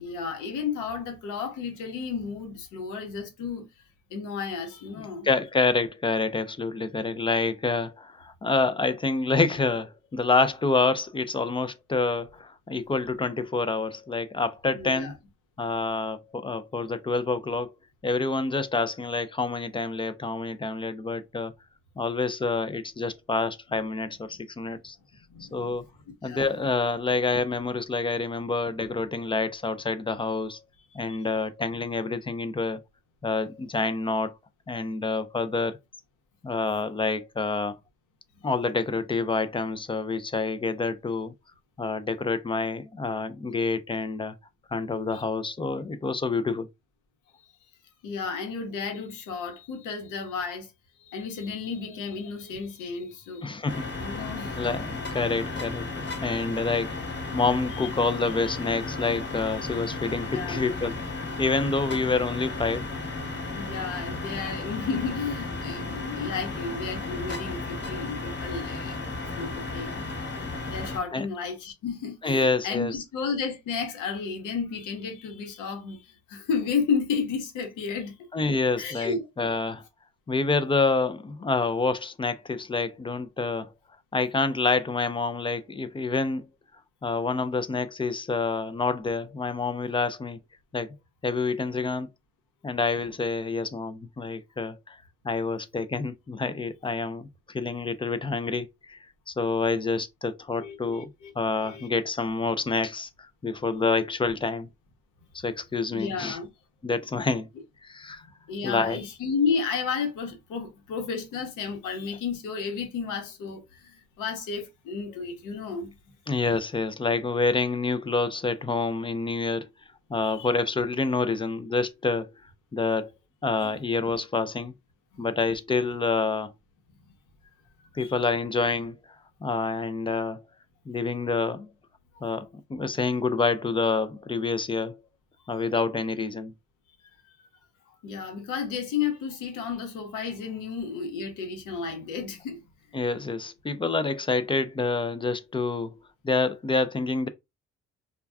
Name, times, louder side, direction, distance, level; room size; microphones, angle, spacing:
voice 1, 0.0-3.6 4.1-5.3 14.7-15.1 25.3-25.7 26.1-26.5 31.1-31.2 45.1-45.2 48.0-50.7 51.0-53.5 54.0-54.8 57.8-57.9 58.4-58.5 60.3-60.6 63.5-69.0 69.4-70.0 70.7-78.1 78.8-79.2 100.6-101.3 101.6-101.9 105.9-106.5 108.5-115.9 120.2-120.5 123.5-123.7 125.1-125.3 127.9-128.1 132.1-132.2 137.0-137.1 138.0-142.6, left 5 dB, 90° left, 1.0 m, -32 dB
voice 2, 5.2-15.1 15.6-17.7 18.0-21.5 22.0-25.0 25.4-25.8 26.2-30.6 30.9-32.8 33.2-34.3 34.7-35.8 36.4-37.8 38.4-41.3 41.8-44.3 44.7-46.7 53.4-54.3 54.6-55.9 56.2-57.0 57.3-62.8 71.1-71.3 72.2-73.0 78.3-79.8 80.3-83.7 84.1-86.4 87.0-90.4 90.7-90.9 91.2-92.1 92.6-95.0 95.2-99.0 99.3-101.1 101.4-104.7 105.3-106.4 106.8-107.5 107.8-108.2 108.6-109.0 116.3-119.7 120.1-122.3 122.7-123.1 123.4-124.7 125.2-126.5 127.9-129.0 129.4-130.4 130.9-131.7 132.2-135.0 135.5-136.5 142.9-145.9 146.2-147.3, left 3 dB, 20° left, 0.3 m, -27 dB
sound 1, 53.7-71.0, left 3 dB, 40° left, 1.0 m, -34 dB
2.4 x 2.2 x 3.4 m
cardioid pair, 90°, 30 cm